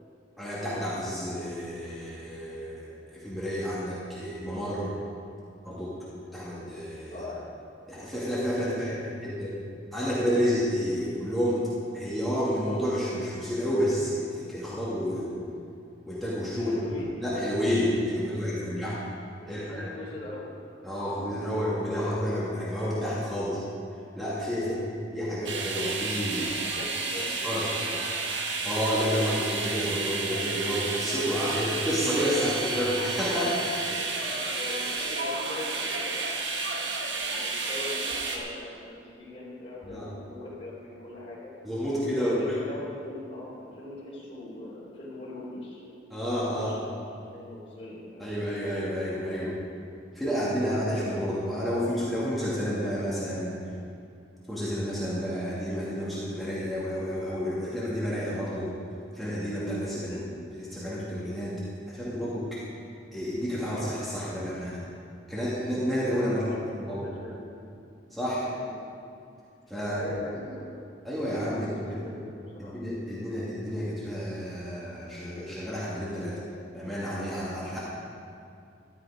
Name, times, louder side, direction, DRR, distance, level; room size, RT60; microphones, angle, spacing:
voice 1, 0.4-4.9 5.6-6.0 6.3-7.2 7.9-9.6 9.9-11.6 11.9-15.5 16.1-19.0 19.5-19.9 20.8-23.6 24.1-26.5 27.4-27.6 28.6-33.6 33.9-34.1 39.8-40.1 41.6-42.5 46.1-46.8 48.2-49.6 50.1-53.5 54.5-58.7 59.1-60.2 60.5-61.5 61.9-62.6 63.1-64.8 65.3-66.4 66.8-67.1 68.1-68.5 69.7-70.0 71.0-72.0 72.6-76.4 76.7-77.8, equal, ahead, -10 dB, 2.4 m, -30 dB
voice 2, 7.1-7.7 8.7-9.4 16.6-17.1 18.5-18.9 19.4-20.5 24.6-24.9 26.6-28.3 34.3-36.4 37.3-45.9 46.6-48.3 60.0-60.2 66.3-67.6 68.5-68.7 69.8-70.9 71.6-72.8, left 2 dB, 35° left, -10 dB, 3.1 m, -42 dB
sound 1, 25.5-38.4, right 3 dB, 70° right, 1.5 m, -31 dB
13.5 x 11.5 x 5.1 m, 2.5 s
head